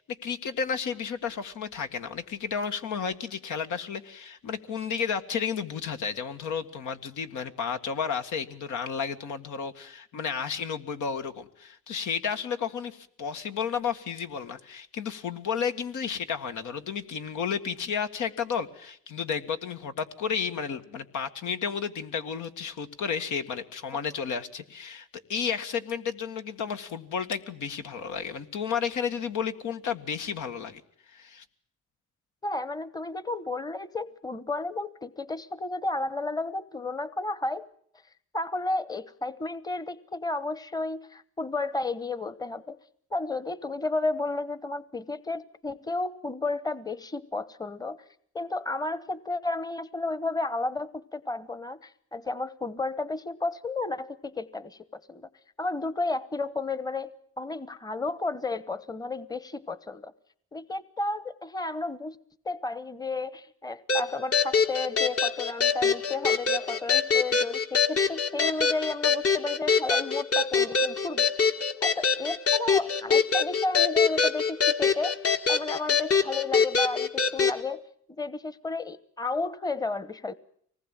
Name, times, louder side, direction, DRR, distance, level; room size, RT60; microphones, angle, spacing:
voice 1, 0.0-30.8 31.1-31.4, left 6 dB, 75° left, 7 dB, 1.9 m, -32 dB
voice 2, 32.4-37.7 38.3-42.8 43.1-48.0 48.3-55.3 55.6-60.1 60.5-62.2 62.4-71.4 71.8-75.2 75.5-77.8 78.1-80.3, left 2 dB, 15° left, 17 dB, 1.1 m, -32 dB
sound 1, 63.9-77.6, left 5 dB, 50° left, 1.9 m, -24 dB
25.0 x 19.5 x 9.1 m, 0.66 s
cardioid pair, 90°, 30 cm